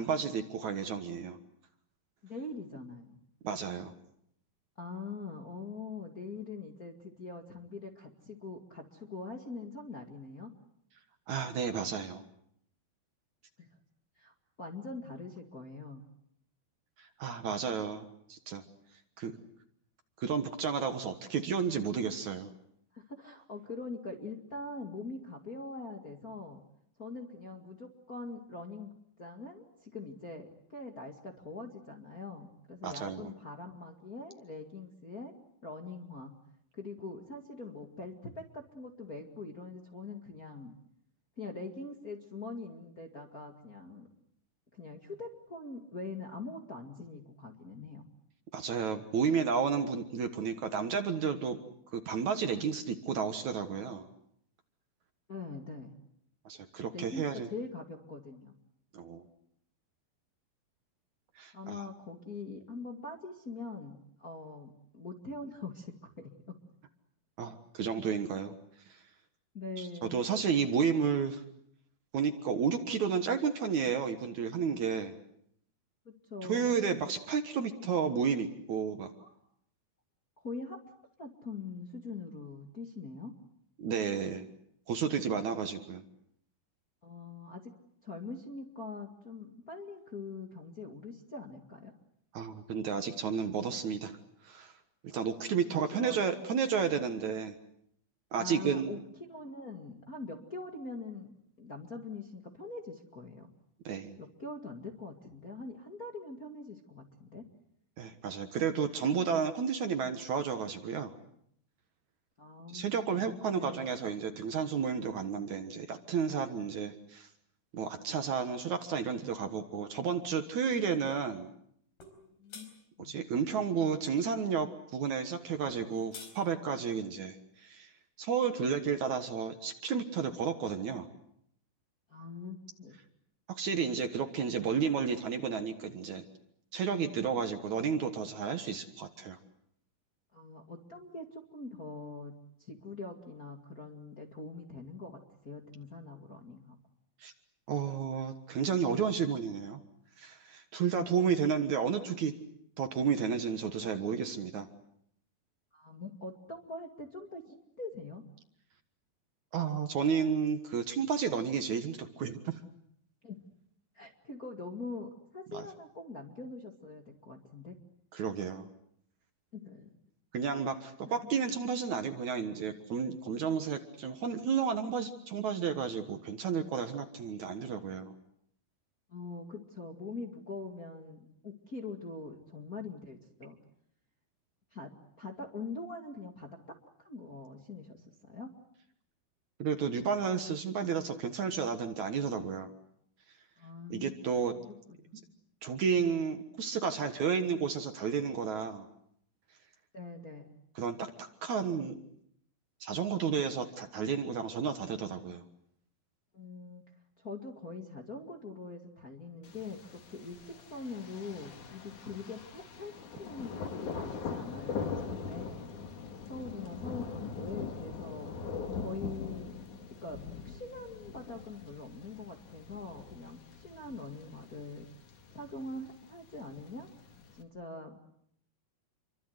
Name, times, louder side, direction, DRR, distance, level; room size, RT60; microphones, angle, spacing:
voice 1, 0.0-1.4 3.4-3.9 11.3-12.2 17.0-18.6 19.2-19.4 20.2-22.5 32.8-33.2 48.5-51.6 51.9-54.1 56.5-57.5 58.9-59.2 61.4-61.8 67.4-68.5 69.8-71.4 72.1-75.2 76.5-79.1 83.8-84.5 84.9-86.0 92.3-94.2 94.4-94.7 95.0-97.5 98.3-99.0 103.9-104.2 108.0-111.1 112.7-117.3 117.7-121.5 123.0-127.9 128.2-131.1 133.5-136.2 136.7-139.4 147.2-147.3 147.7-149.8 150.2-152.3 152.8-154.7 159.5-162.6 165.5-165.6 168.1-168.7 170.3-178.1 189.6-192.7 193.9-194.5 195.6-198.9 200.8-202.0 202.8-205.4, right 6 dB, 60° right, 8 dB, 2.5 m, -32 dB
voice 2, 2.2-3.2 4.8-10.5 13.6-13.7 14.2-16.0 22.9-26.6 27.0-28.9 29.2-35.3 35.6-36.3 36.7-40.7 41.4-44.1 44.7-48.0 55.3-55.9 56.9-58.5 61.5-66.6 69.5-70.2 76.0-76.9 79.2-79.4 80.4-80.8 81.2-83.3 87.0-87.7 88.0-91.9 95.9-96.2 98.4-103.5 104.2-107.4 112.4-113.3 113.5-113.9 122.4-122.7 123.0-123.2 128.6-128.7 132.1-133.0 140.3-142.3 142.6-146.7 151.1-151.3 155.7-158.2 163.2-163.4 163.9-167.8 169.5-169.9 171.0-171.3 179.1-183.5 184.7-184.9 185.2-186.6 187.0-188.5 193.6-194.2 194.5-195.3 199.9-200.5 206.3-206.8 207.2-215.7 216.3-218.3 218.8-219.5 219.9-224.9 225.3-226.9 227.4-228.0, left 3 dB, 30° left, 2 dB, 1.7 m, -43 dB
sound 1, 122.0-122.2 122.5-122.7 125.7-126.4, left 4 dB, 90° left, 6.6 m, -47 dB
Thunder, 209.4-227.4, left 5 dB, 55° left, 3.3 m, -42 dB
28.5 x 24.0 x 8.0 m, 0.71 s
omnidirectional pair, 4.4 m